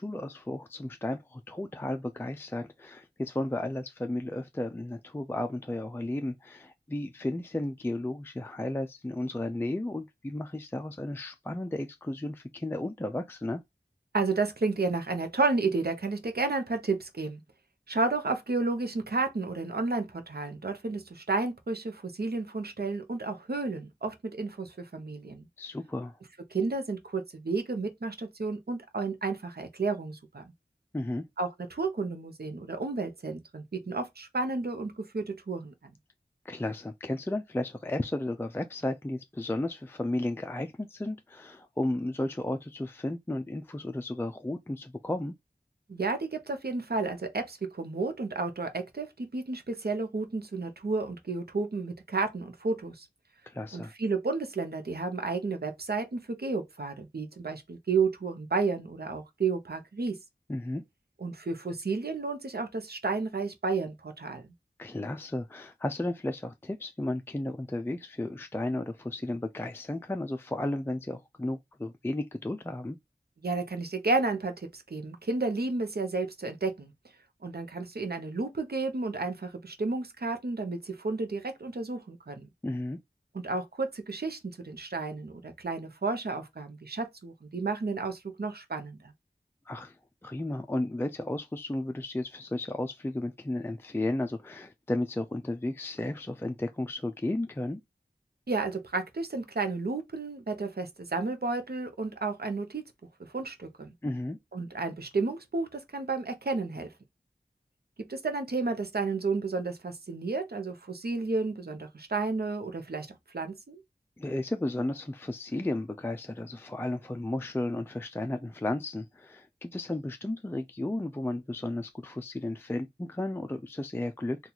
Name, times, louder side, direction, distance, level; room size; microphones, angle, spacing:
voice 1, 0.0-13.6 25.6-26.2 30.9-31.2 36.4-45.3 53.5-53.9 60.5-60.8 64.8-73.0 82.6-83.0 89.7-97.8 104.0-104.4 114.2-124.4, left 1 dB, 15° left, 0.4 m, -33 dB
voice 2, 14.1-17.4 17.9-25.5 26.5-30.5 31.4-35.7 45.9-53.0 53.7-60.2 61.2-64.5 73.4-76.9 77.4-82.5 83.3-89.1 98.5-102.8 103.2-103.9 104.5-106.9 108.1-113.8, right 3 dB, 65° right, 0.7 m, -32 dB
3.9 x 2.4 x 2.9 m
wide cardioid pair, 50°, 17 cm